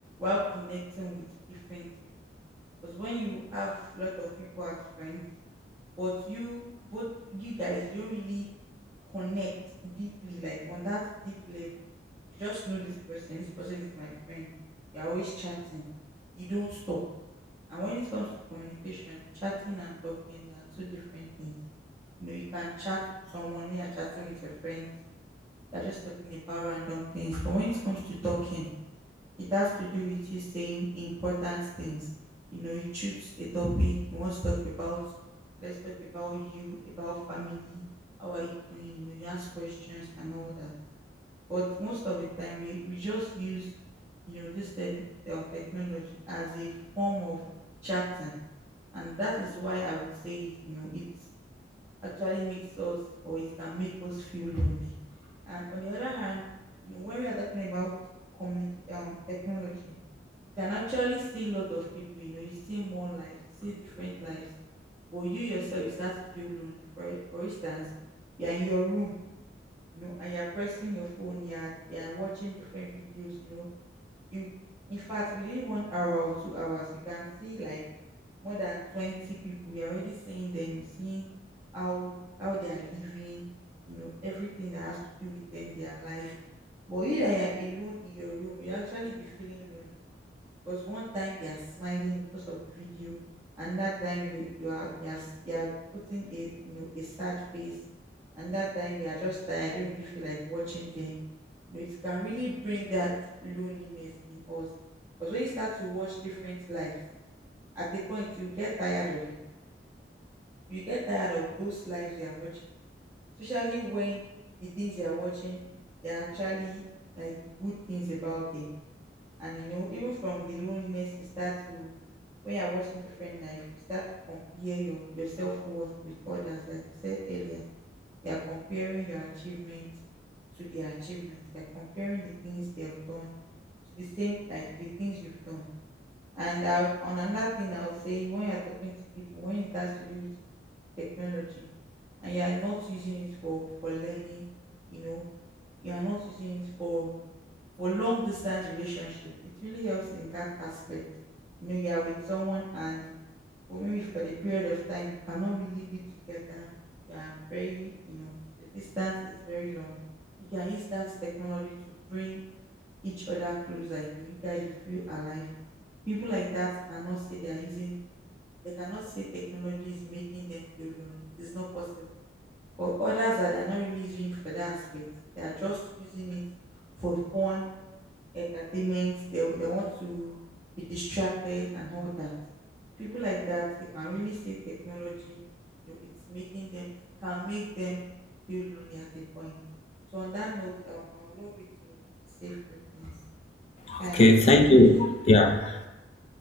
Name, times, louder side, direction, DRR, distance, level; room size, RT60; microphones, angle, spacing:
voice 1, 0.2-1.2 1.5-1.8 2.8-4.3 4.5-5.2 6.0-8.4 9.1-9.5 9.8-11.7 12.3-14.5 14.9-15.8 16.3-17.0 17.7-21.6 22.2-23.0 23.3-24.9 25.7-28.7 29.4-32.1 32.5-35.0 35.6-35.7 36.0-37.8 38.2-40.7 41.5-43.7 44.3-47.4 47.8-48.3 48.9-51.0 52.0-53.0 53.2-54.9 55.5-56.4 56.8-57.9 58.4-59.9 60.6-63.4 63.6-64.5 65.1-67.9 68.4-69.1 69.9-73.6 74.3-74.4 74.9-77.8 78.4-79.1 79.4-81.2 81.7-82.1 82.4-83.4 83.8-86.3 86.9-89.9 90.6-93.2 93.6-95.7 96.1-97.7 98.3-101.1 101.7-103.1 103.4-104.7 105.2-106.9 107.7-109.3 110.7-112.5 113.4-114.2 114.6-115.6 116.0-116.8 117.1-117.3 117.6-118.7 119.4-121.9 122.4-123.6 123.9-124.0 124.3-126.8 127.0-127.6 128.2-129.9 130.6-131.4 131.7-133.3 133.9-135.6 136.3-140.3 141.0-141.7 142.2-144.4 144.9-145.2 145.8-147.1 147.8-149.2 149.6-151.0 151.6-153.0 153.7-156.0 156.3-156.7 157.0-160.0 160.5-162.4 163.0-165.5 166.1-168.0 168.6-172.2 172.8-175.0 175.3-176.4 177.0-177.6 178.3-180.3 180.8-182.3 183.0-183.6 183.9-184.6 184.8-185.4 185.8-186.9 187.2-188.0 188.5-189.0 189.3-189.5 190.1-192.0 192.4-193.1 194.0-194.3, right 1 dB, 15° right, -13 dB, 1.3 m, -35 dB
voice 2, 193.9-195.9, left 1 dB, 35° left, 5 dB, 0.4 m, -19 dB
5.8 x 4.0 x 2.2 m, 1.0 s
head